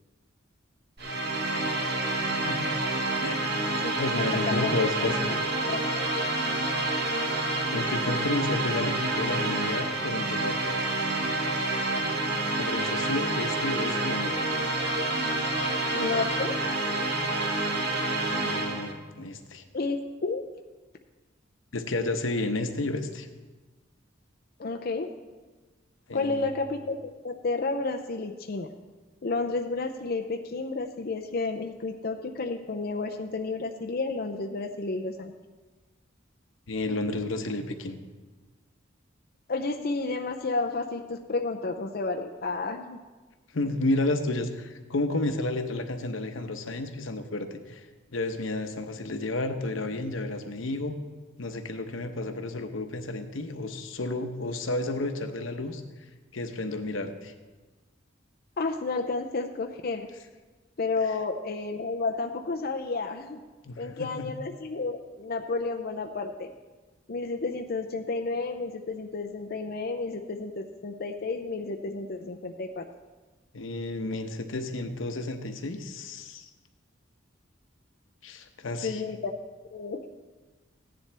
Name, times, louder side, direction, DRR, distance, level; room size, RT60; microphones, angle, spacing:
sound 1, 1.0-18.9, right 2 dB, 55° right, 1.5 m, -28 dB
voice 1, 2.2-2.6 3.2-3.4 4.0-5.4 7.7-10.9 12.5-14.6 18.3-19.6 21.7-23.3 26.1-26.5 36.7-38.0 43.5-51.0 51.4-55.8 56.3-57.3 63.6-64.3 73.5-76.5 78.2-79.0, left 2 dB, 85° left, 7 dB, 1.0 m, -31 dB
voice 2, 3.5-4.9 5.7-6.0 15.9-16.6 19.7-20.4 24.6-25.1 26.1-28.7 29.2-35.3 39.5-43.0 58.6-60.1 60.8-63.4 63.8-66.5 67.1-72.9 78.7-79.3 79.7-80.0, left 3 dB, 50° left, 4 dB, 0.6 m, -31 dB
15.5 x 10.0 x 3.4 m, 1.3 s
head